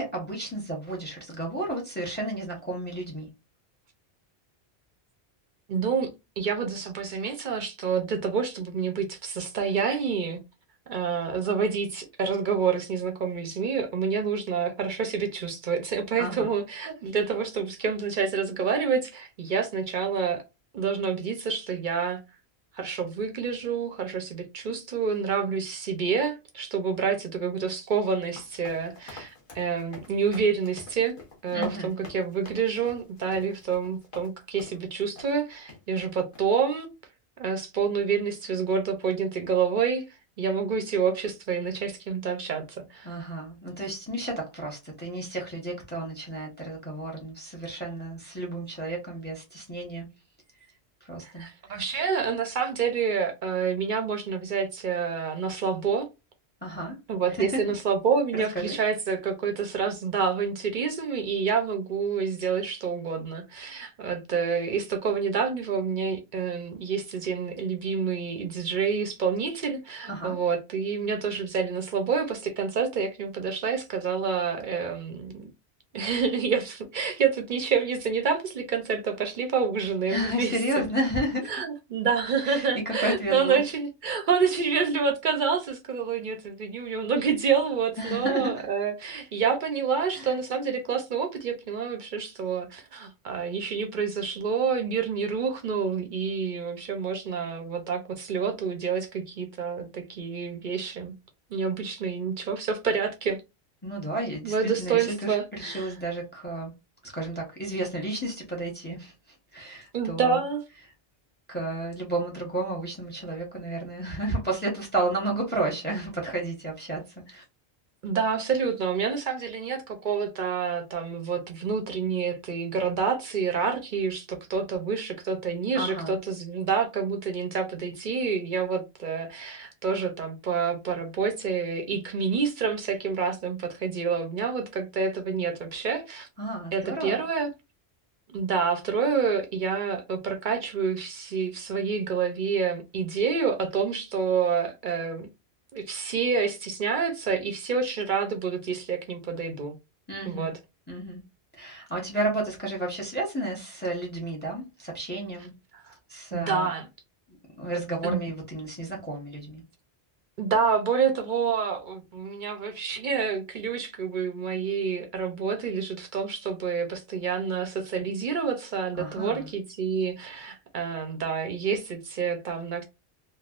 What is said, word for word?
Обычно заводишь разговор вот с совершенно незнакомыми людьми? Ну, я вот за собой заметила, что для того, чтобы мне быть в состоянии, э, заводить разговоры с незнакомыми людьми, мне нужно хорошо себя чувствовать. Ага. Поэтому для того, чтобы с кем-то начать разговаривать, я сначала должна убедиться, что я хорошо выгляжу, хорошо себя чувствую, нравлюсь себе, чтобы убрать эту какую-то скованность, э, эм, неуверенности, э, в том, Мгм. как я выгляжу, да, или в том, в том, как я себя чувствую. И уже потом, э, с полной уверенностью, с гордо поднятой головой я могу идти в общество и начать с кем-то общаться. Ага. Ну, то есть не все так просто. Ты не из тех людей, кто начинает разговор, ну, совершенно с любым человеком без стеснения. Просто. Вообще, э, на самом деле, э, меня можно взять, э, на слабо. Ага. Вот, если на слабо, у меня Расскажи. включается какой-то сразу, да, авантюризм, и я могу сделать что угодно. Вот, э, из такого недавнего у меня, э, есть один любимый диджей-исполнитель, Ага. вот, и меня тоже взяли на слабо, и после концерта я к нему подошла и сказала, эм, я тут я тут ничем не занята после концерта, пошли поужинаем вместе. Серьезно? Да, И какой ответ но он был? очень он очень вежливо отказался, сказал: "Ой, нет, извини, у него много дел". Вот, но, э, я поняла, что на самом деле классный опыт. Я поняла вообще, что, а, ничего не произошло, мир не рухнул, и вообще можно вот так вот с лёту делать какие-то такие вещи необычные. Ничего, всё в порядке. Ну да, и Мое действительно, если ты уж достоинство. решилась даже к, скажем так, известной личности подойти, то Да. к любому другому обычному человеку, наверное, после этого стало намного проще подходить и общаться. Да, абсолютно. У меня на самом деле нет какого-то там вот внутренней этой градации, иерархии, что кто-то выше, кто-то ниже, Ага. кто-то звезда, к кому-то нельзя подойти. Я вот, э, тоже там по по работе и к министрам всяким разным подходила. У меня вот как-то этого нет вообще. А, Это здорово. первое. Да, второе, я, э, прокачиваю в се в своей голове идею о том, что, э, все стесняются и все очень рады будут, если я к ним подойду. Мгм, Вот. мгм. А у тебя работа, скажи, вообще связанная с людьми, да? С общением, с, а, Да. разговорами вот именно с незнакомыми людьми? Да, более того, у у меня вообще ключ как бы моей работы лежит в том, чтобы постоянно социализироваться, Ага. нетворкить и, э, да, ездить, э, там на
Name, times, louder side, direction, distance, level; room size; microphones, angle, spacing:
voice 1, 0.0-3.3 16.2-16.5 31.5-31.9 43.0-50.1 51.0-51.4 56.6-57.0 57.3-57.6 58.3-58.8 70.1-70.4 80.1-81.5 82.5-83.6 88.0-88.7 90.1-90.3 103.8-106.7 107.0-109.1 109.5-110.4 111.5-117.4 125.7-126.2 136.4-137.2 150.1-150.5 150.9-151.2 151.6-155.5 156.1-156.7 157.6-159.6 168.9-169.5, right 1 dB, 10° left, 0.9 m, -32 dB
voice 2, 5.7-10.4 10.9-20.4 20.7-22.2 22.7-31.2 31.4-36.9 37.4-40.1 40.4-43.1 51.2-56.1 57.1-75.5 75.9-80.5 81.5-101.1 101.5-103.4 104.4-105.9 109.9-110.6 118.0-136.3 136.7-137.5 138.3-145.3 145.7-149.8 150.2-150.5 155.7-155.9 156.3-156.9 158.0-158.3 160.4-172.8, right 6 dB, 55° right, 0.6 m, -28 dB
sound 1, 28.3-34.3 34.6-34.8 35.1-35.3 35.7-35.8 36.3-36.6, left 2 dB, 55° left, 1.1 m, -46 dB
3.3 x 2.4 x 2.4 m
omnidirectional pair, 1.1 m